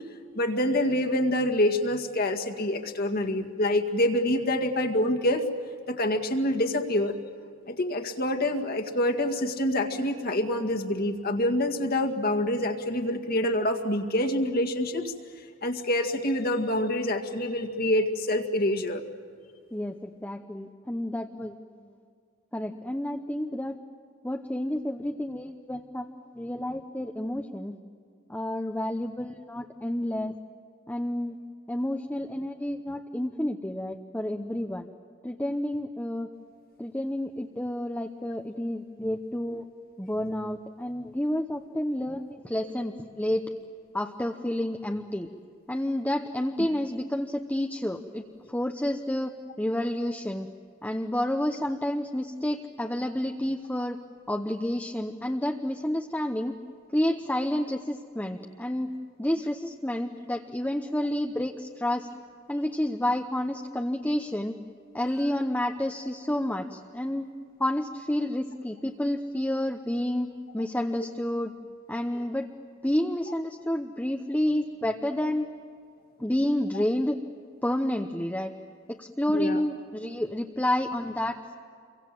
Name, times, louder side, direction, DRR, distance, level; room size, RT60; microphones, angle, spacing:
voice 1, 0.4-5.5 5.9-7.2 7.7-15.1 15.6-19.1 79.3-79.6, left 1 dB, 50° left, 4 dB, 2.1 m, -26 dB
voice 2, 19.7-21.9 22.5-23.8 24.2-27.8 28.3-30.3 30.9-31.4 31.7-34.9 35.2-36.3 36.8-39.7 40.0-43.5 43.9-45.3 45.7-50.5 50.8-54.0 54.3-56.5 56.9-58.9 59.2-62.1 62.5-64.6 64.9-67.3 67.6-70.3 70.5-71.5 71.9-72.5 72.8-75.5 76.2-77.2 77.6-78.5 78.9-81.5, left 1 dB, 10° left, 3 dB, 0.9 m, -30 dB
28.0 x 24.0 x 7.7 m, 2.3 s
head